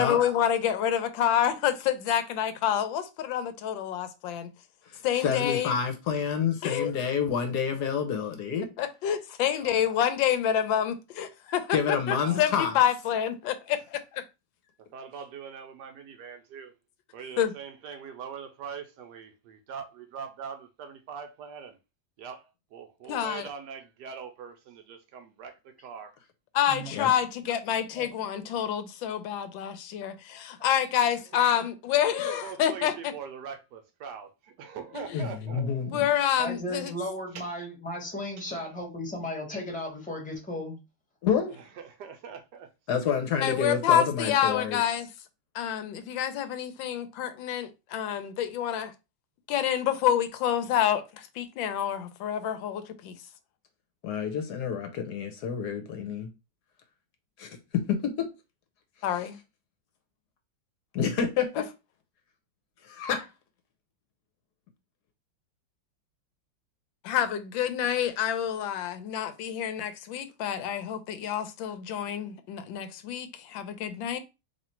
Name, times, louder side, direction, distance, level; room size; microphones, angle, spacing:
voice 1, 0.0-4.5 5.0-5.7 6.6-6.9 8.8-11.8 12.1-14.2 17.4-17.5 23.1-23.4 26.5-33.1 34.9-35.1 35.9-36.9 43.4-45.1 45.5-48.9 49.5-53.1 59.0-59.4 67.0-74.2, left 10 dB, 90° left, 1.4 m, -28 dB
voice 2, 5.2-8.7 11.7-12.8 26.9-27.1 35.1-36.0 41.2-41.6 42.9-44.8 54.0-56.3 57.4-58.3 60.9-61.7 62.8-63.3, left 7 dB, 65° left, 1.2 m, -28 dB
voice 3, 14.9-16.7 17.1-21.8 22.2-26.1 32.1-35.6 37.3-37.5 38.4-38.5 41.5-42.7, right 7 dB, 70° right, 1.1 m, -42 dB
voice 4, 35.5-36.1 36.4-40.8, equal, 5° left, 1.0 m, -35 dB
3.1 x 2.8 x 4.3 m
omnidirectional pair, 2.1 m